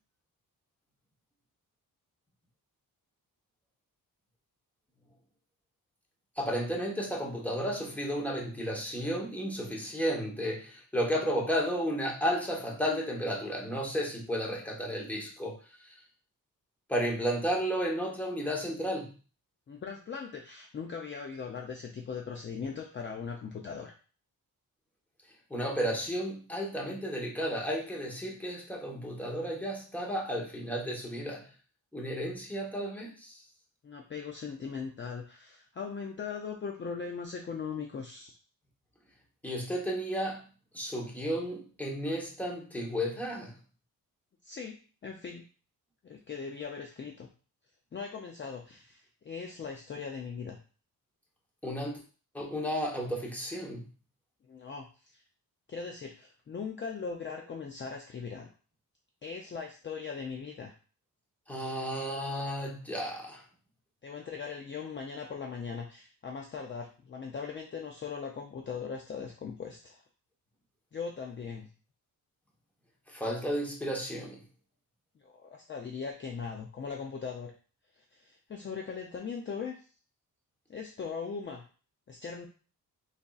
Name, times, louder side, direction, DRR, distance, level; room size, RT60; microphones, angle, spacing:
voice 1, 6.4-15.6 16.9-19.2 25.5-31.5 31.9-33.4 39.4-40.4 40.7-43.5 51.6-52.0 52.3-53.8 61.5-63.4 73.1-74.4, equal, 5° left, -1 dB, 1.0 m, -33 dB
voice 2, 19.7-23.9 33.8-38.4 44.4-45.5 46.0-47.3 47.9-50.6 54.5-54.9 55.1-55.2 55.7-58.5 59.2-60.7 64.0-70.0 70.9-71.7 75.2-77.5 77.9-79.8 80.7-81.6 82.1-82.5, left 5 dB, 35° left, 2 dB, 0.5 m, -39 dB
4.0 x 3.5 x 2.4 m, 0.37 s
wide cardioid pair, 120°, 36 cm